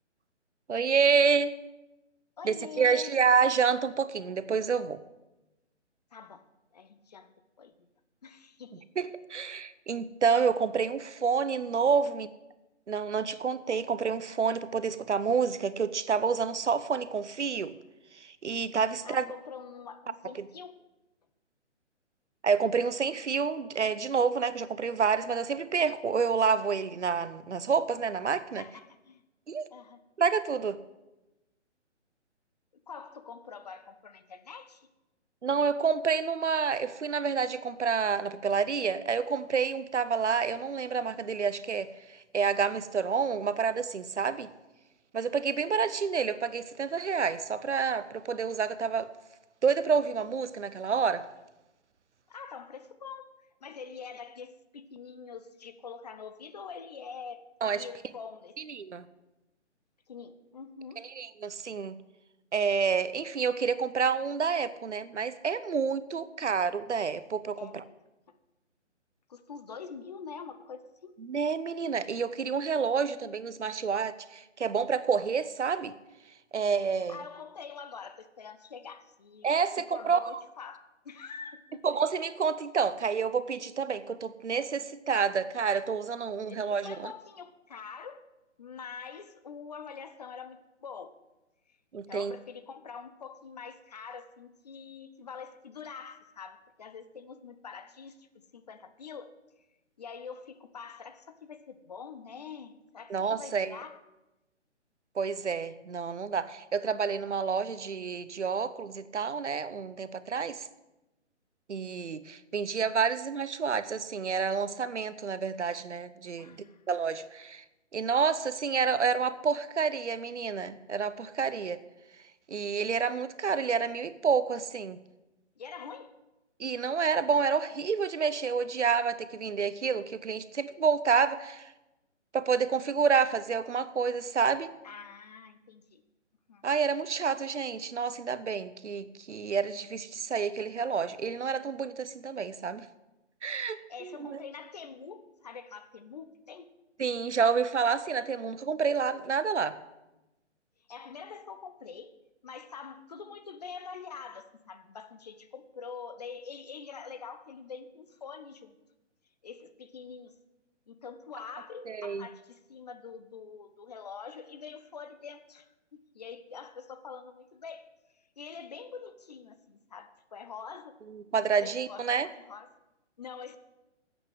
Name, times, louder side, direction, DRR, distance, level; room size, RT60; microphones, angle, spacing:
voice 1, 0.7-1.6 2.4-5.0 9.0-12.3 12.9-17.8 18.2-19.2 22.4-28.6 29.5-29.7 30.2-30.8 35.4-44.5 45.1-49.1 49.6-51.3 57.6-57.8 58.7-59.0 61.2-62.0 62.5-67.8 71.2-75.9 76.5-77.2 79.4-80.4 81.8-87.1 91.9-92.3 103.1-103.7 105.2-110.7 111.7-117.6 117.9-121.8 122.5-125.0 126.6-131.7 132.3-134.7 136.6-142.9 143.4-144.4 147.0-149.8 161.9-162.3 171.1-172.3, right 6 dB, 70° right, 15 dB, 0.8 m, -28 dB
voice 2, 2.4-3.2 6.1-6.5 6.7-7.9 8.2-8.9 19.0-20.8 28.6-29.2 29.7-30.0 32.7-34.9 52.3-53.3 53.6-57.4 57.7-58.6 60.1-61.1 67.6-67.9 68.3-68.4 69.3-71.1 77.1-82.0 86.5-88.3 88.6-91.2 91.7-99.3 100.0-104.0 116.4-116.9 125.6-126.1 134.8-136.0 136.5-136.7 143.6-146.7 150.9-152.1 152.4-158.8 159.4-160.3 160.9-167.9 168.2-171.0 171.6-172.7 173.2-173.6, left 6 dB, 35° left, 11 dB, 0.7 m, -45 dB
9.4 x 8.1 x 8.0 m, 1.0 s
figure-of-eight pair, 140°, 36 cm